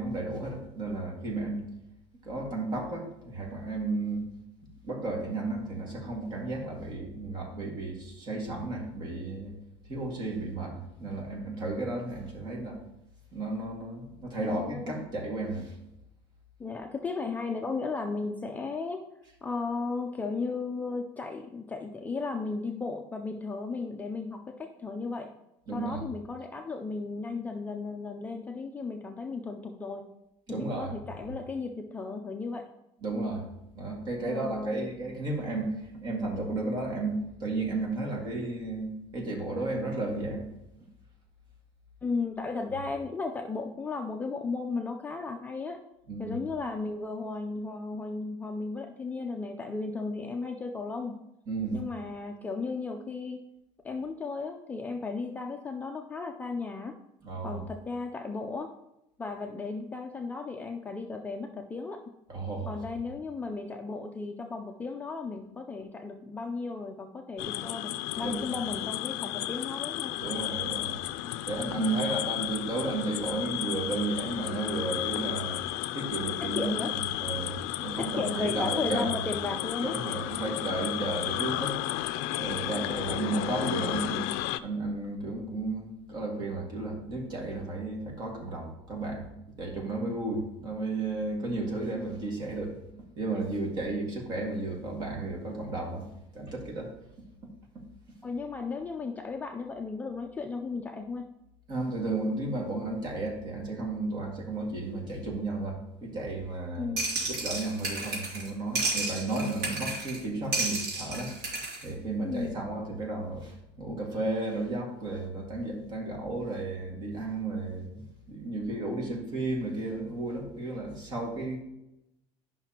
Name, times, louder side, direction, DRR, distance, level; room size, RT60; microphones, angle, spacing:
voice 1, 0.0-1.6 2.2-4.3 4.8-9.6 9.9-12.8 13.3-15.7 25.7-26.0 30.5-30.9 31.2-31.3 33.0-33.5 33.7-40.5 46.1-46.3 51.5-51.8 57.2-57.6 62.3-62.8 68.2-68.6 70.2-71.0 71.5-75.6 75.9-76.8 77.2-79.2 79.8-81.8 82.3-84.3 84.6-89.3 89.6-92.8 93.2-96.1 96.3-96.9 97.7-97.8 101.7-107.0 107.3-111.4 111.8-121.6, right 2 dB, 35° right, 0 dB, 1.9 m, -33 dB
voice 2, 14.4-15.1 16.6-19.0 19.4-25.3 25.7-30.1 30.5-32.6 34.2-35.0 42.0-45.8 46.2-51.2 51.7-53.4 53.8-56.9 57.4-58.7 59.2-62.1 62.7-70.1 71.8-72.2 76.4-76.9 78.0-80.0 98.2-101.3 106.8-107.1 112.2-112.6, left 4 dB, 15° left, 3 dB, 0.4 m, -35 dB
sound 1, 67.4-84.6, left 15 dB, 80° left, 0.4 m, -33 dB
sound 2, 107.0-108.5 108.8-110.2 110.5-111.8, right 2 dB, 80° right, 2.6 m, -32 dB
11.0 x 5.7 x 2.9 m, 0.88 s
cardioid pair, 155°, 12 cm